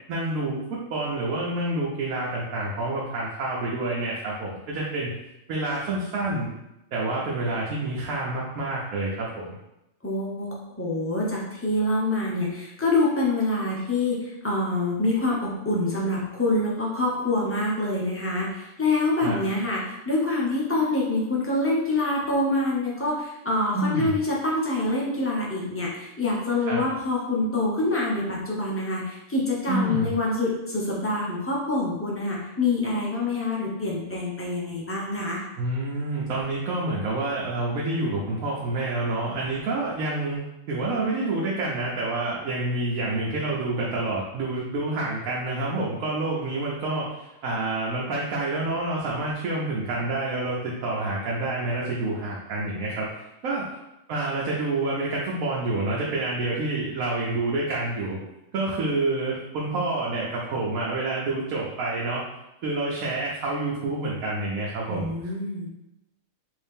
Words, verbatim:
นั่งดูฟุตบอลหรือว่านั่งดูกีฬาต่างๆพร้อมกับทานข้าวไปด้วยเนี่ยครับผมก็จะเป็นเวลาสั้นๆแต่ว่าเป็นเวลาที่มีค่ามากๆเลยครับผมโอ้โหจากที่เล่ามาเนี่ยก็ดูเป็นเวลาที่เอ่อมีความอบอุ่นสำหรับคุณแล้วก็ครอบครัวมากเลยนะคะแล้วแบบเนี้ยค่ะด้วยความที่ตอนเด็กเนี่ยคุณก็เล่นกีฬาโตมาเนี่ยก็เอ่ออืค่อนข้างที่จะมตั้งใจเล่นกีฬาอีกเนี่ยอยากจะครู้รับว่าพอคุณโตขึ้นมาในปัจจุบันนะคะกิจกรรมอืม ในวันสุดสุดสัปดาห์ของครอบครัวของคุณน่ะค่ะมีอะไรบ้างไหมคะหรือเปลี่ยนแปลงไปยังไงบ้างคะอืมตอนนี้ก็เหมือนกับว่าเราไม่ได้อยู่กับคุณพ่อคุณแม่แล้วเนาะอันนี้ก็ยังถือว่าเราไม่ได้ดูด้วยกันนะแต่ว่ายังมีอย่างหนึ่งที่เราดูกันตลอดดูดูห่างกันนะครับผมก็โลกนี้มันก็อ่ามันไปไกลแล้วเนาะเราสามารถเชื่อมถึงกันได้แล้วเราติดต่อหากันได้แม้เราจะอยู่ห่างกันอย่างเงี้ยครับก็อ่าเราจะดูอเมริกันฟุตบอลอยู่เนาะจะเป็นอันเดียวที่เรายังดูด้วยกันอยู่ก็คือคุณพ่อเนี่ยกับผมอะเวลาดูจบไปเนาะ คือเราแชร์แอ็กเคานต์ยูทูบเหมือนกันอย่างเงี้ยครับผอืม ม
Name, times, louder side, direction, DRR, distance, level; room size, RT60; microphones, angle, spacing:
voice 1, 0.1-5.1 5.5-6.5 6.9-9.6 19.2-19.4 23.7-24.1 26.6-26.8 29.7-30.1 35.6-40.4 40.7-53.1 53.4-53.7 54.1-58.2 58.5-62.3 62.6-65.1, right 2 dB, 80° right, -5 dB, 1.1 m, -28 dB
voice 2, 10.0-35.4 64.9-65.7, left 2 dB, 15° left, -5 dB, 0.4 m, -26 dB
3.3 x 2.7 x 3.5 m, 0.89 s
omnidirectional pair, 1.4 m